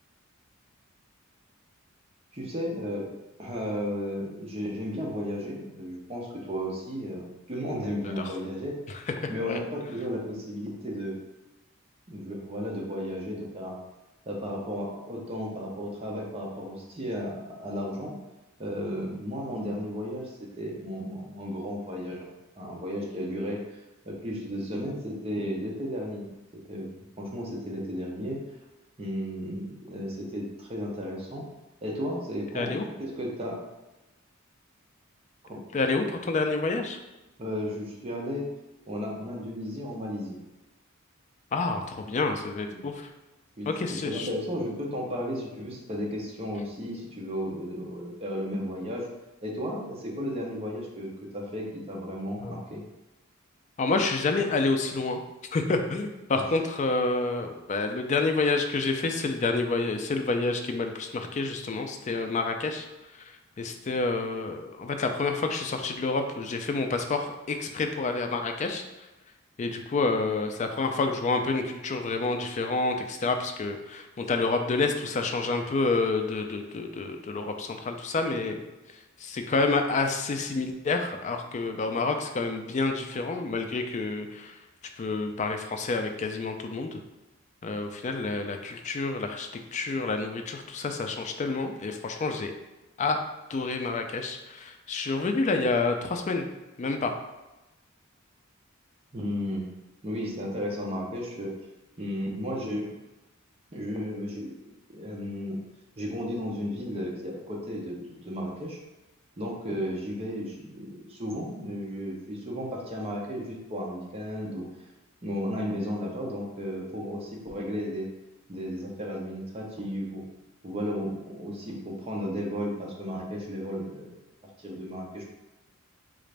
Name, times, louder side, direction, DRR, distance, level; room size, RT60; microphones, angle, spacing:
voice 1, 2.3-3.1 3.4-8.8 9.3-11.2 12.1-13.8 14.3-18.1 18.6-22.3 22.5-23.8 24.1-26.3 26.7-26.9 27.2-28.4 29.0-31.4 31.8-33.6 35.4-35.6 37.4-38.5 38.9-40.4 42.7-42.9 43.6-43.7 44.0-49.1 49.4-52.8 56.3-56.4 99.1-99.7 100.0-101.5 102.0-102.9 103.7-105.6 106.0-108.8 109.4-114.6 115.2-118.1 118.5-120.2 120.6-124.1 124.6-125.3, equal, 30° right, -1 dB, 0.7 m, -34 dB
voice 2, 9.2-9.6 32.5-32.8 35.7-37.0 41.5-43.1 43.7-44.3 52.4-52.6 53.8-55.2 55.5-62.8 63.6-68.8 69.6-78.6 79.2-84.5 85.0-86.9 87.6-92.5 93.0-93.2 93.5-96.5 96.8-97.1, left 3 dB, 35° left, 5 dB, 0.3 m, -28 dB
3.9 x 2.5 x 3.3 m, 1.0 s
head